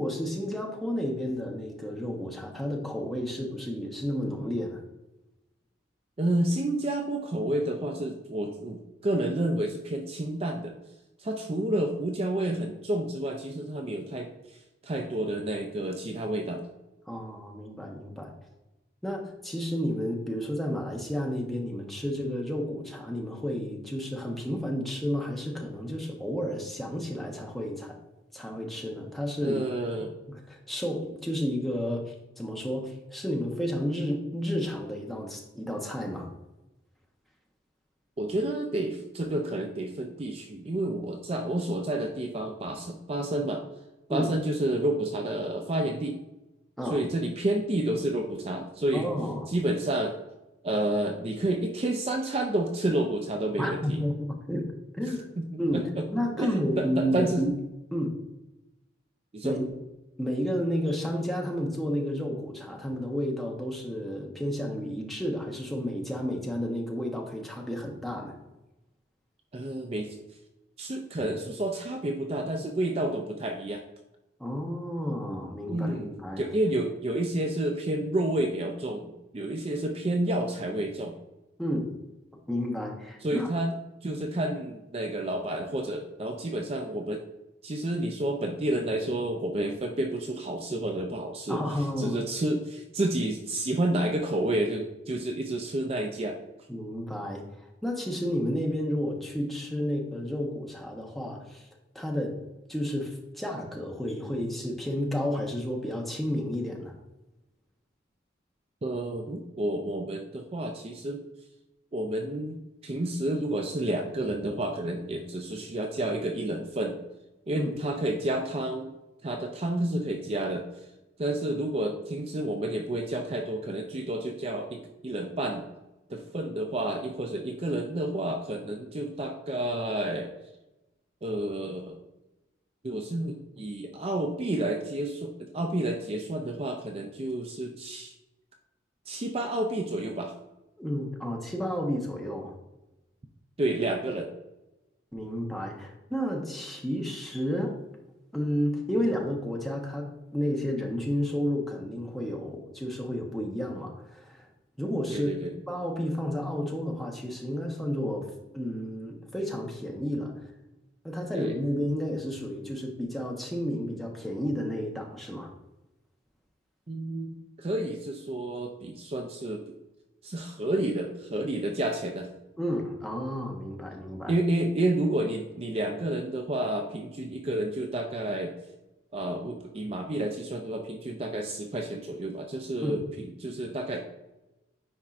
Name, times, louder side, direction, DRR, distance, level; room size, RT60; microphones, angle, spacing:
voice 1, 0.0-4.8 17.1-18.3 19.0-28.0 28.3-29.6 30.3-36.3 44.1-44.3 46.8-47.0 48.9-49.5 53.6-54.7 55.0-55.2 55.6-57.5 57.9-58.1 59.4-59.6 60.2-68.4 74.4-76.4 81.6-81.9 82.5-83.5 91.5-92.2 96.7-97.5 97.8-101.7 101.9-102.4 102.7-106.9 117.5-117.7 140.8-142.6 145.1-147.8 148.3-154.5 154.8-155.3 155.7-160.3 161.0-165.5 172.6-174.3 182.8-183.0, equal, ahead, 0 dB, 0.8 m, -31 dB
voice 2, 6.2-10.7 11.2-16.6 29.4-30.1 38.2-43.6 44.1-46.2 46.8-49.1 49.5-50.1 50.6-54.0 55.7-56.0 56.4-57.4 59.3-59.6 69.5-70.2 70.8-73.8 75.7-81.2 83.2-83.7 84.0-87.2 87.6-96.4 108.8-111.2 111.9-117.0 117.5-118.9 119.2-120.7 121.2-125.7 126.1-130.3 131.2-132.0 132.8-138.1 139.1-140.3 143.6-144.3 155.1-155.5 161.3-161.6 166.9-169.6 170.2-172.3 174.3-178.5 179.1-184.0, right 1 dB, 30° right, 4 dB, 0.4 m, -30 dB
9.6 x 4.4 x 2.5 m, 0.97 s
head